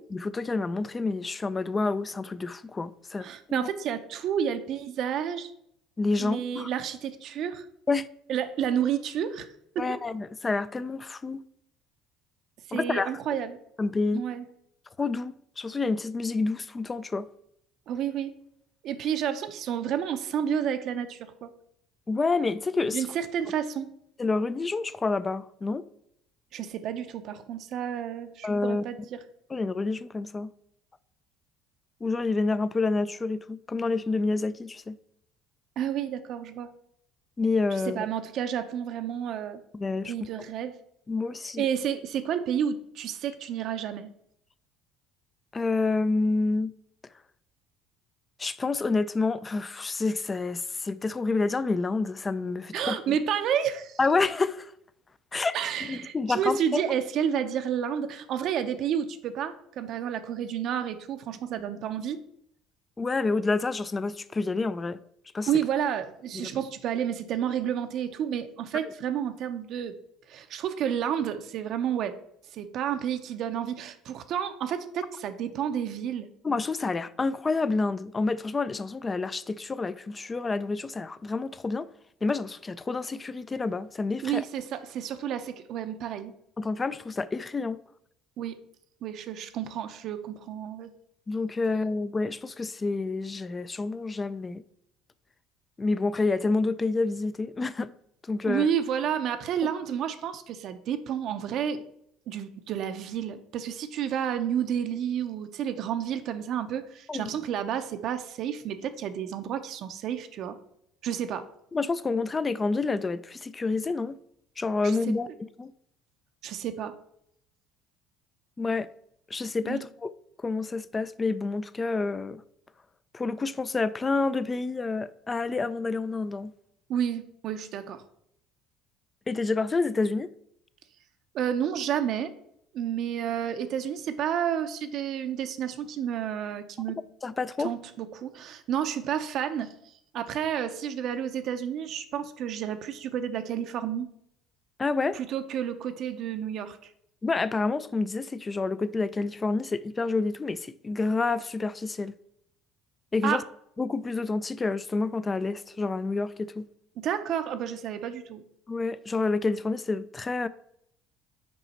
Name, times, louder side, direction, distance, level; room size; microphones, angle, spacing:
voice 1, 0.1-3.7 6.0-6.7 7.9-8.1 9.8-11.4 12.7-13.1 13.8-14.2 15.0-17.3 22.1-23.1 24.2-25.9 28.4-28.8 29.5-30.5 32.0-35.0 37.4-38.0 39.7-40.1 41.1-41.7 45.5-46.7 48.4-53.2 54.0-54.7 55.3-56.8 63.0-65.0 65.3-65.5 66.3-66.5 76.4-81.9 82.2-84.4 86.6-87.8 91.3-94.6 95.8-97.9 98.3-98.7 107.1-107.3 111.7-114.2 114.6-115.3 115.6-115.7 118.6-118.9 119.3-120.1 120.4-122.4 123.1-126.5 129.3-130.3 137.2-137.7 144.8-145.2 147.2-152.1 153.1-153.4 153.8-156.7 158.7-160.5, left 3 dB, 20° left, 0.3 m, -28 dB
voice 2, 3.2-5.5 6.2-7.6 8.3-9.5 9.7-10.0 12.7-13.6 14.1-14.5 17.9-18.3 18.8-21.5 22.9-23.9 26.5-29.2 35.8-36.7 37.9-39.6 40.0-40.8 41.6-44.1 52.7-54.0 55.5-62.2 65.5-69.9 70.3-72.1 72.5-76.3 84.2-86.3 88.4-88.6 89.0-90.9 98.4-101.8 102.3-110.6 111.0-111.5 114.8-114.9 116.4-116.9 119.6-119.8 126.9-128.0 131.3-132.3 132.7-137.0 137.6-139.7 140.1-144.1 145.1-146.9 153.2-153.4 157.0-158.4, right 9 dB, 60° right, 0.5 m, -30 dB
5.4 x 4.9 x 4.2 m
supercardioid pair, 105°, 0 cm